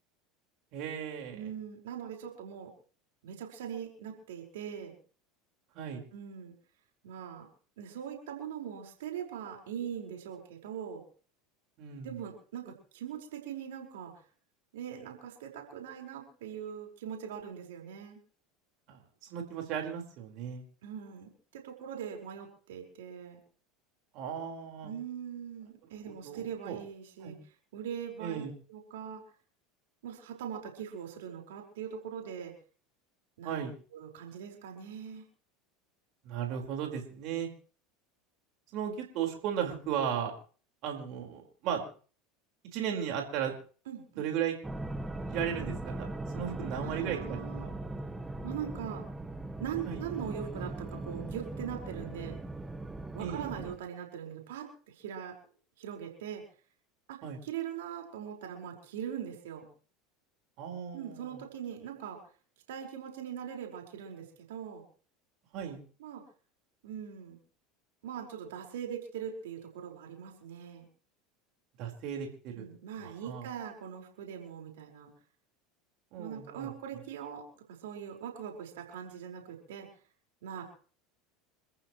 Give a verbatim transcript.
ええ。うん、なのでちょっともう、めちゃくちゃになっていて、はい。うん、まあ、ね、そういったものも捨てればいいんでしょうけど、うん。でもなんか気持ち的になんか、ね、なんか捨てたくないなっていう気持ちがあるんですよね。あ、その気持ちありますよね。うん、ってところで迷っていて、うーああ、なるん、え、でほど。も捨てればでもいいし、はい。売ればいいええ、のか、ま、はたまた寄付をするのかっていうところで悩はい。む感じですかね。なるほどですね。そのギュッと押し込んだ服は、あの、まあ、いちねんにあったらうんうん。どれぐらい着られるんですか？なその服何割ぐらい着られますか？ま、なんか、なんはい。何のお洋服だったかこうギュってなってるんで、わからないええ、状態になってるんで、パッてひら広げて、あ、はい。着れるなと思ったら、ま、着るんですよ。あうん、その時あ、になんか着たい気持ちになれれば着るんですけど、はい。まあ、うん、まあ、ちょっと惰性で着てるっていうところはありますね。惰性で着てる。うん、まあいいああ、か、この服でもみたいな。ま、なんか、うんうあ、これんうん。着ようとかそういうワクワクした感じじゃなくって、まあ、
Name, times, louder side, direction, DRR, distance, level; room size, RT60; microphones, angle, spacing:
voice 1, 0.7-1.5 5.7-6.0 11.8-12.1 18.9-19.0 19.3-20.6 24.1-24.9 26.0-26.8 27.2-27.4 28.2-28.5 33.4-33.7 36.2-37.5 38.7-40.3 40.8-41.9 42.7-43.5 44.2-44.5 45.3-46.1 46.3-47.7 49.8-50.0 53.2-53.5 57.2-57.4 60.6-61.4 65.5-65.8 71.8-72.7 73.0-73.5 76.1-76.7, right 8 dB, 60° right, 1 dB, 4.8 m, -36 dB
voice 2, 1.3-2.7 3.2-5.0 6.1-6.5 7.0-7.5 7.8-11.0 12.0-14.1 14.7-18.2 20.8-23.4 24.8-27.3 27.7-28.4 28.7-29.2 30.0-32.5 33.4-33.6 33.9-35.2 43.9-44.3 46.7-47.7 48.4-49.0 49.6-52.4 53.1-55.4 55.8-56.4 57.1-59.7 60.9-62.2 62.7-64.9 66.0-66.2 66.8-67.4 68.0-70.9 72.5-75.1 76.2-77.5 77.8-79.9 80.4-80.6, right 8 dB, 80° right, 1 dB, 5.0 m, -41 dB
sound 1, 44.6-53.8, right 2 dB, 10° right, 1.7 m, -39 dB
28.0 x 14.5 x 3.2 m, 0.42 s
hypercardioid pair, 90°, 0 cm